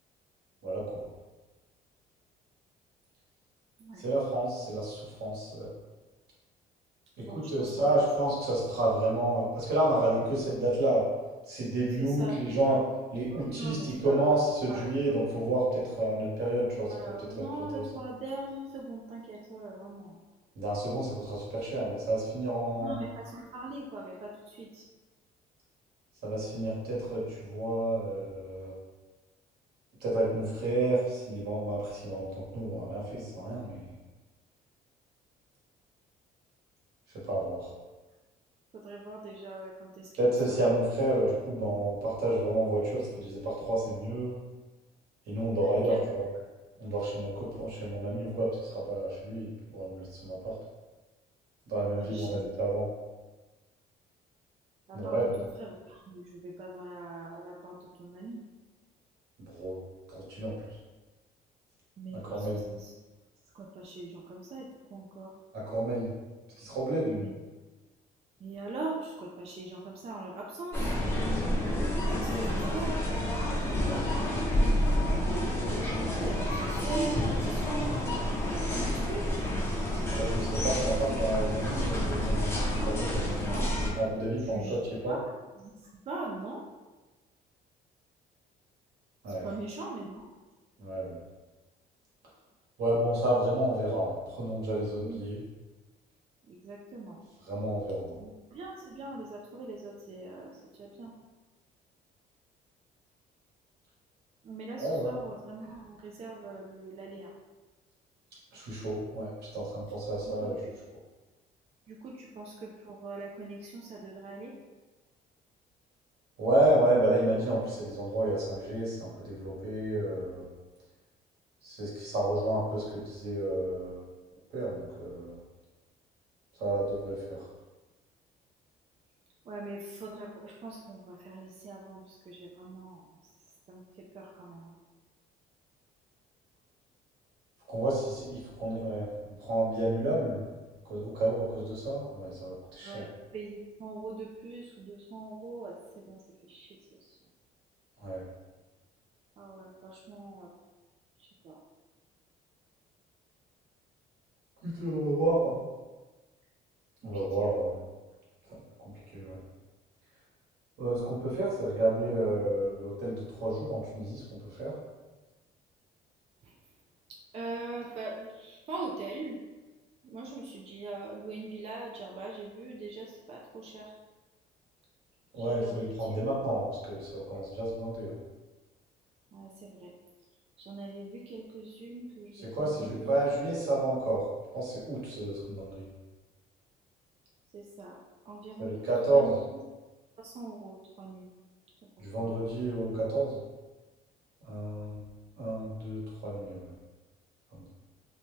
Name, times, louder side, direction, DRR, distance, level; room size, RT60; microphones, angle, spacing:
voice 1, 0.6-1.0 4.0-5.7 7.2-11.0 11.5-12.8 13.1-16.9 17.7-17.8 20.5-23.0 26.2-28.7 30.0-32.3 32.5-33.9 37.2-37.7 40.2-44.4 45.3-46.3 46.8-50.5 51.7-52.9 54.9-55.3 59.4-59.8 60.1-60.8 62.2-62.6 65.5-66.1 66.6-67.3 72.2-72.5 73.5-74.1 80.2-83.4 84.0-85.2 89.2-89.5 90.8-91.2 92.8-95.4 97.5-98.2 104.8-105.1 108.5-110.6 116.4-120.5 121.6-124.0 124.5-125.4 126.6-127.5 137.7-139.1 139.4-140.4 140.8-143.0 148.0-148.2 154.6-155.6 157.0-157.7 159.1-159.4 160.8-164.7 175.3-178.2 182.3-184.3 184.5-185.9 188.6-189.4 192.0-193.4 194.4-195.0 195.4-196.7 197.5-197.7, right 1 dB, 70° right, -5 dB, 1.2 m, -30 dB
voice 2, 7.2-8.0 12.0-12.4 12.6-12.7 13.3-14.3 14.7-14.9 16.9-20.2 22.8-24.9 38.7-40.1 45.6-46.0 51.9-52.5 54.9-58.4 62.0-62.9 63.5-65.4 67.2-67.4 68.4-71.0 72.2-72.9 75.6-77.9 78.5-79.5 83.4-83.8 84.4-84.8 85.1-85.2 85.6-85.7 86.1-86.7 89.4-90.3 95.0-95.3 96.5-97.2 98.1-101.1 104.4-107.3 110.3-110.7 111.9-114.5 129.5-133.1 133.7-133.8 134.1-134.7 142.8-143.1 143.3-147.2 149.4-150.5 151.2-151.6 157.0-157.8 166.4-166.5 167.3-169.4 170.0-173.9 175.3-176.2 179.3-179.9 180.6-183.2 187.5-188.0 188.2-188.8 189.1-189.4 190.2-191.3 192.0-192.3, right 3 dB, 35° right, -2 dB, 0.4 m, -42 dB
sound 1, 70.7-83.9, equal, 15° left, 0.6 m, -29 dB
2.7 x 2.2 x 3.1 m, 1.2 s
cardioid pair, 110°, 17 cm